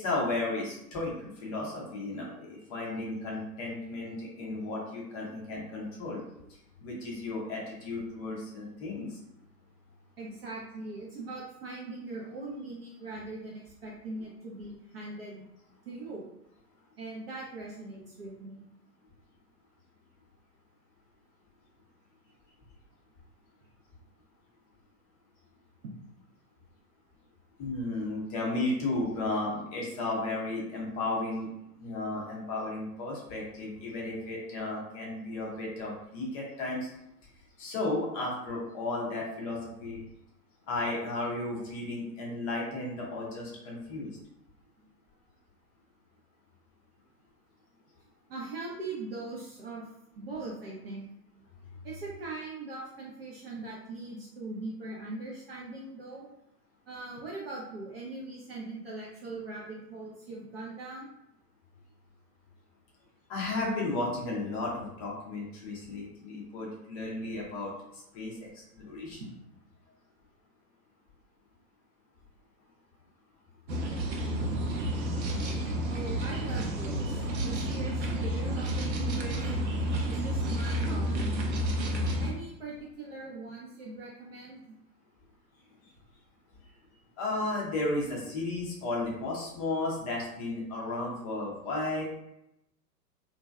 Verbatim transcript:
It's a very stoic philosophy in a way, finding contentment in what you can, can control, which is your attitude towards uh, things. Exactly. It's about finding your own meaning rather than expecting it to be handed to you. And that resonates with me. Hmm, yeah, me too. Uh, it's a very empowering, uh, empowering perspective, even if it uh, can be a bit uh, bleak at times. So, after all that philosophy, I are you feeling enlightened or just confused? A healthy dose of both, I think. It's a kind of confusion that leads to deeper understanding, though. Uh, what about you? Any recent intellectual rabbit holes you've gone down? I have been watching a lot of documentaries lately, particularly about space exploration. Oh, I love those. The sheer scale of the universe is just mind boggling. Any particular ones you'd recommend? Uh, there is a series called The Cosmos that's been around for a while.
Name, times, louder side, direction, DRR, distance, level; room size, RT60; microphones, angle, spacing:
voice 1, 0.0-6.2 6.8-9.2 27.6-31.5 31.8-36.9 37.6-40.0 40.7-44.1 63.3-69.2 81.9-82.0 87.2-92.0, left 2 dB, 25° left, -3 dB, 0.5 m, -34 dB
voice 2, 10.2-15.4 15.9-16.2 17.0-18.7 25.8-25.9 48.3-49.8 50.2-51.1 51.8-56.3 56.9-61.1 69.2-69.3 75.9-79.5 80.1-81.5 82.2-84.8, right 2 dB, 40° right, -4 dB, 0.5 m, -41 dB
Moscow garden ambience, 73.7-82.3, right 1 dB, 90° right, 0.6 m, -30 dB
2.6 x 2.2 x 2.2 m, 0.83 s
figure-of-eight pair, 110°, 49 cm